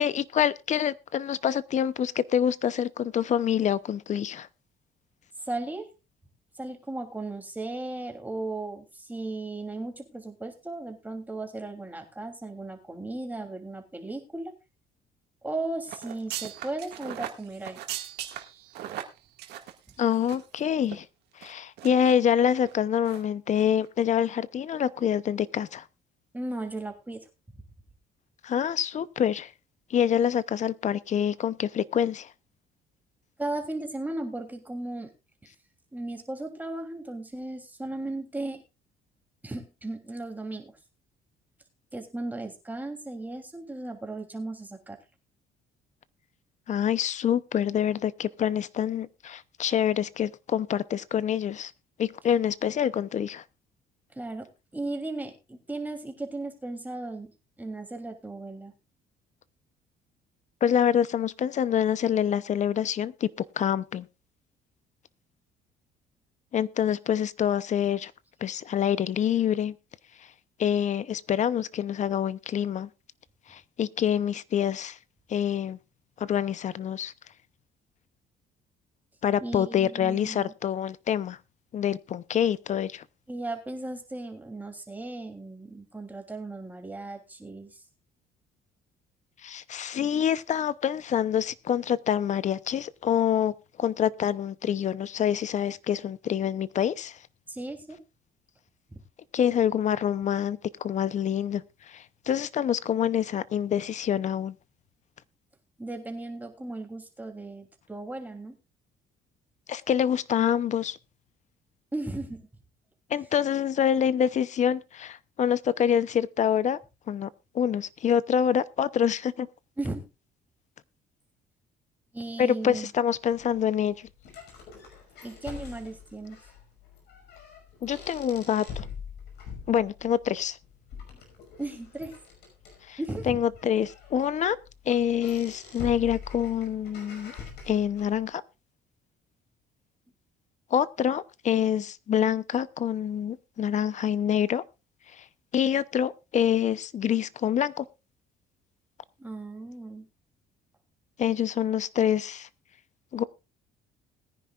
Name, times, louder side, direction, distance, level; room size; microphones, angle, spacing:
voice 1, 0.0-4.5 20.0-21.1 21.4-25.8 28.4-29.5 29.9-32.3 46.7-51.7 52.0-53.4 60.6-63.3 63.6-64.1 66.5-68.1 68.4-69.8 70.6-72.9 73.5-75.0 75.3-75.8 76.2-77.1 79.2-81.4 81.7-83.0 89.4-97.2 99.3-104.6 109.7-111.0 113.1-116.8 117.1-117.3 117.5-119.5 122.4-124.1 127.8-128.8 129.7-130.6 132.9-133.0 133.3-134.6 134.9-137.3 137.7-138.4 140.7-144.6 145.2-145.3 145.5-147.9 151.2-152.5 153.1-153.2, left 9 dB, 45° left, 0.7 m, -26 dB
voice 2, 5.4-5.9 6.6-14.5 15.4-17.8 26.3-27.3 33.4-35.1 35.4-35.5 35.9-38.6 39.4-40.7 41.9-45.0 54.1-57.3 57.6-58.7 79.4-80.5 83.3-87.8 97.5-98.0 105.8-108.6 111.9-112.5 119.8-120.0 122.1-122.9 125.2-126.4 130.9-131.0 131.6-132.2 133.0-133.4 149.2-150.1, right 2 dB, 10° right, 3.1 m, -36 dB
sound 1, 15.9-20.6 20.8-21.0 21.4-22.1 22.5-22.7 23.0-23.2 23.5-23.6, right 11 dB, 75° right, 2.0 m, -39 dB
sound 2, 123.3-138.3, left 6 dB, 75° left, 5.6 m, -44 dB
21.0 x 10.0 x 2.4 m
cardioid pair, 110°, 17 cm